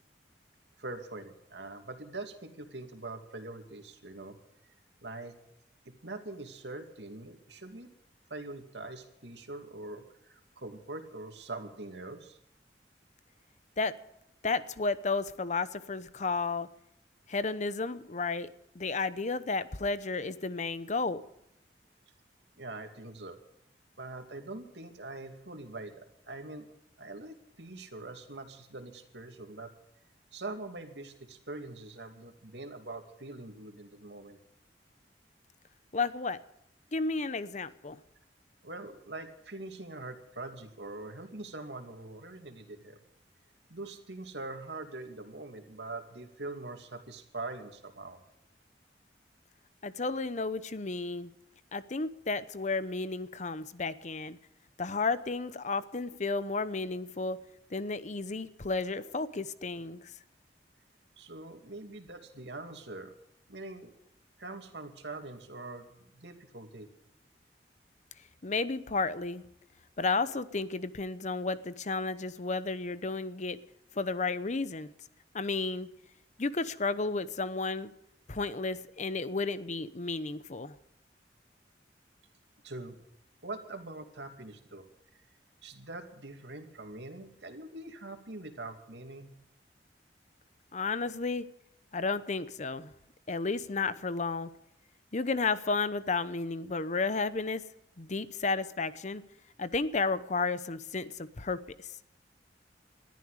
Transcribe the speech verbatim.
Fair point. Uh, but it does make you think about priorities, you know. Like, if nothing is certain, should we prioritize pleasure or comfort or something else? That that's what those philosophers call hedonism, right? The idea that pleasure is the main goal. Yeah, I think so. But I don't think I fully buy that. I mean, I like pleasure as much as the next person, but some of my best experiences have not been about feeling good in the moment. Like what? Give me an example. Well, like finishing a hard project or helping someone who really needed help. Those things are harder in the moment, but they feel more satisfying somehow. I totally know what you mean. I think that's where meaning comes back in. The hard things often feel more meaningful than the easy, pleasure focused things. So maybe that's the answer. Meaning comes from challenge or difficulty. Maybe partly, but I also think it depends on what the challenge is, whether you're doing it for the right reasons. I mean, you could struggle with someone pointless and it wouldn't be meaningful. True. What about happiness though? Is that different from meaning? Can you be happy without meaning? Honestly, I don't think so. At least not for long. You can have fun without meaning, but real happiness, deep satisfaction, I think that requires some sense of purpose.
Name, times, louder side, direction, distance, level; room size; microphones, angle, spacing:
voice 1, 0.8-4.4 5.0-5.3 5.9-7.9 8.3-12.4 22.6-23.4 24.0-26.7 27.0-29.7 30.3-34.4 38.6-43.0 43.7-48.2 61.2-63.1 63.5-64.0 64.4-66.9 82.6-83.0 83.4-84.9 85.6-89.3, right 2 dB, 80° right, 2.5 m, -43 dB
voice 2, 14.4-16.7 17.3-18.5 18.7-21.2 35.9-36.4 36.9-38.0 49.8-51.3 51.7-54.4 54.8-57.4 57.7-60.0 68.4-69.4 70.0-73.6 73.9-74.9 75.3-75.9 76.4-77.9 78.3-80.8 90.7-91.5 91.9-92.9 93.3-94.5 95.1-97.6 98.0-99.2 99.6-101.9, left 3 dB, 45° left, 0.8 m, -32 dB
20.5 x 13.5 x 4.9 m
head